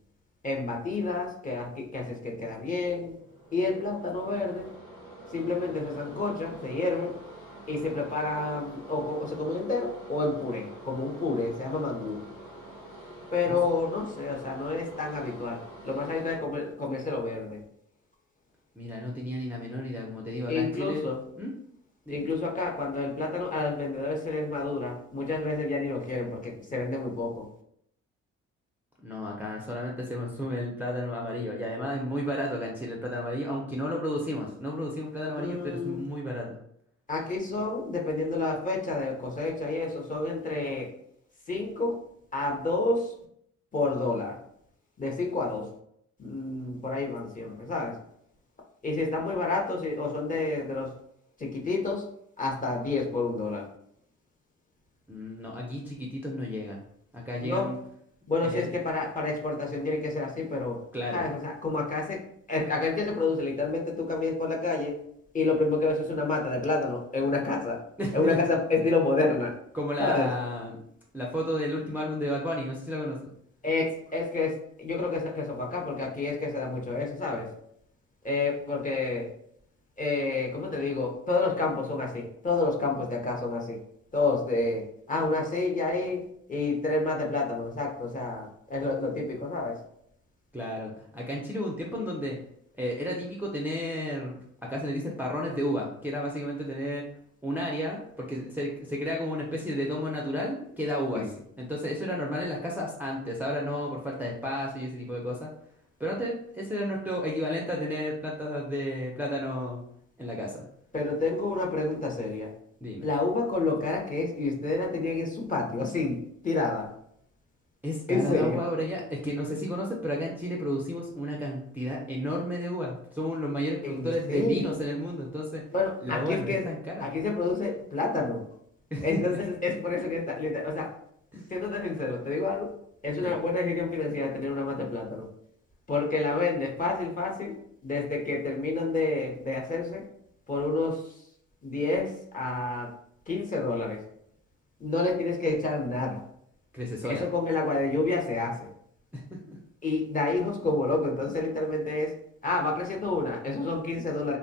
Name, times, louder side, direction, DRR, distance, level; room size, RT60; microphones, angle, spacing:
voice 1, 0.4-3.2 3.5-4.7 5.3-7.1 7.7-12.2 13.3-17.6 20.5-21.2 22.1-27.5 35.4-36.0 37.1-40.9 41.5-42.0 42.3-43.1 43.7-44.4 45.0-45.7 46.2-48.0 48.8-50.9 51.4-52.0 52.4-53.7 57.4-57.7 58.3-60.8 61.1-62.2 62.5-65.0 65.3-67.8 68.1-69.5 70.0-70.3 73.6-77.5 78.2-79.3 80.0-83.8 84.1-89.8 101.1-101.3 110.9-112.5 113.0-116.9 118.1-118.6 123.8-124.8 125.7-126.7 127.0-128.4 129.0-130.9 131.5-132.7 133.0-135.3 135.9-137.6 137.8-140.0 140.5-141.1 141.6-142.9 143.3-144.0 144.8-146.2 147.0-148.7 149.8-152.1 152.4-154.4, left 3 dB, 25° left, -1 dB, 0.7 m, -29 dB
sound 1, 2.8-16.4, right 1 dB, 75° left, 1.0 m, -46 dB
voice 2, 18.8-21.0 21.4-21.5 22.1-22.2 29.0-36.6 55.1-56.8 57.1-57.8 58.4-58.7 60.9-61.3 68.0-68.4 69.7-70.8 71.1-73.2 90.5-92.4 92.8-94.4 94.7-97.1 97.4-101.3 101.6-105.5 106.0-109.8 110.2-110.6 112.8-113.1 117.8-125.6 126.0-127.1 128.9-129.2 131.3-131.4 133.2-133.4 146.7-147.3 149.1-149.6, equal, 5° right, -3 dB, 0.4 m, -32 dB
3.0 x 2.2 x 2.6 m, 0.70 s
cardioid pair, 90°, 30 cm